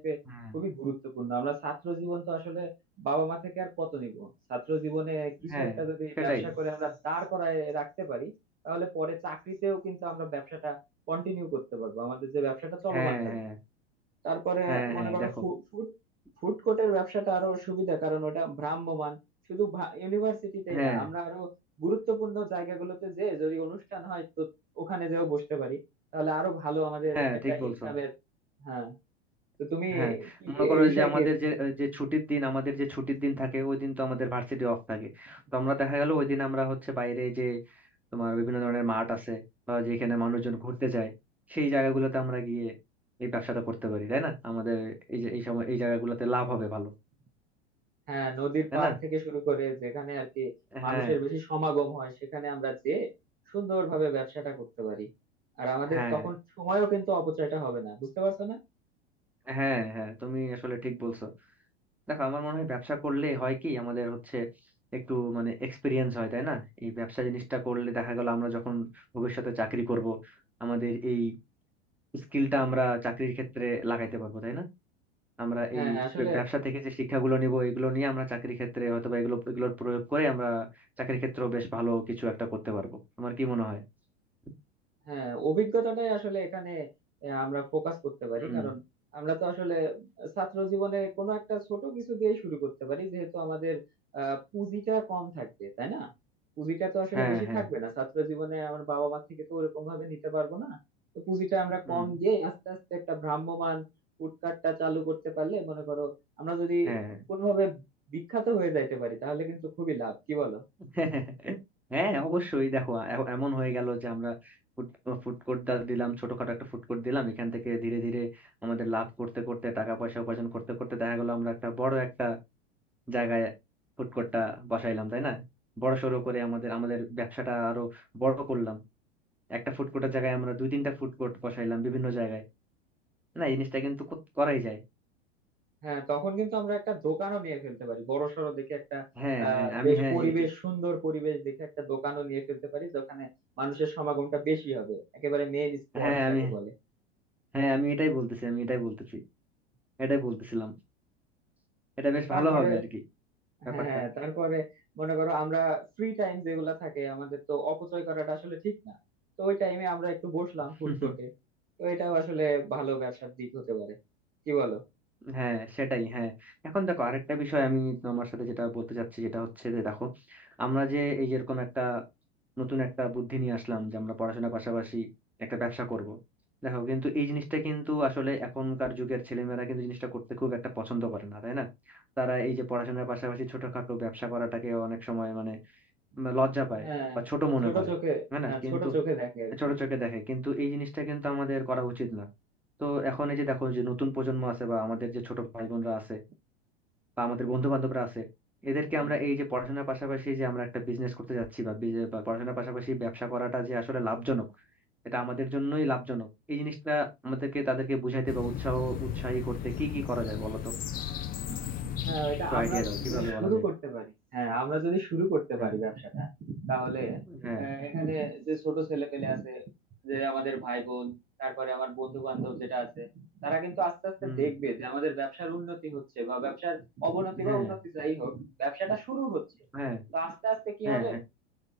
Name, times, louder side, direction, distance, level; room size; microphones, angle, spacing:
voice 1, 0.5-8.3 8.6-10.8 11.1-13.3 14.2-15.9 16.4-19.2 19.5-21.5 21.8-24.5 24.8-25.8 26.1-28.1 28.6-29.0 29.6-31.3 48.1-50.5 50.8-53.1 53.5-55.1 55.6-58.6 75.7-76.4 85.1-86.9 87.2-88.8 89.1-93.8 94.1-96.1 96.6-100.8 101.1-103.8 104.2-107.0 107.3-107.8 108.1-110.6 135.8-139.0 139.4-143.3 143.6-146.7 152.3-152.8 153.6-154.7 155.0-159.0 159.4-161.3 161.8-163.9 164.5-164.8 186.8-187.2 187.6-189.6 199.0-199.1 211.6-219.6 220.0-229.4 230.1-231.2, right 4 dB, 25° right, 1.2 m, -31 dB
voice 2, 5.5-5.8 6.2-6.5 12.9-13.6 14.7-15.3 20.7-21.1 27.1-27.9 29.9-37.6 38.1-39.4 39.7-41.1 41.5-42.7 43.2-46.9 48.7-48.9 50.7-51.2 55.9-56.3 59.5-61.3 62.1-64.5 65.1-70.3 70.6-71.3 72.3-74.7 75.4-80.7 81.0-83.8 88.4-88.7 97.1-97.7 101.9-102.1 106.9-107.2 111.0-111.6 111.9-122.4 123.1-123.5 124.0-125.4 125.8-128.8 129.5-132.4 133.4-134.8 139.2-140.3 145.9-146.5 147.5-149.2 150.0-150.7 152.0-152.8 153.7-154.0 160.8-161.1 165.2-172.0 172.6-175.1 175.5-176.2 176.6-185.6 186.2-186.9 187.3-187.9 188.3-188.9 189.6-192.3 192.8-196.2 197.2-198.3 198.6-204.4 205.1-210.7 212.5-213.6 215.6-215.7 217.3-217.7 224.2-224.5 227.4-227.7 229.7-230.0 230.9-231.2, right 1 dB, 5° right, 1.7 m, -31 dB
sound 1, 208.3-213.3, left 10 dB, 25° left, 0.8 m, -35 dB
6.8 x 4.0 x 3.6 m
figure-of-eight pair, 90°, 33 cm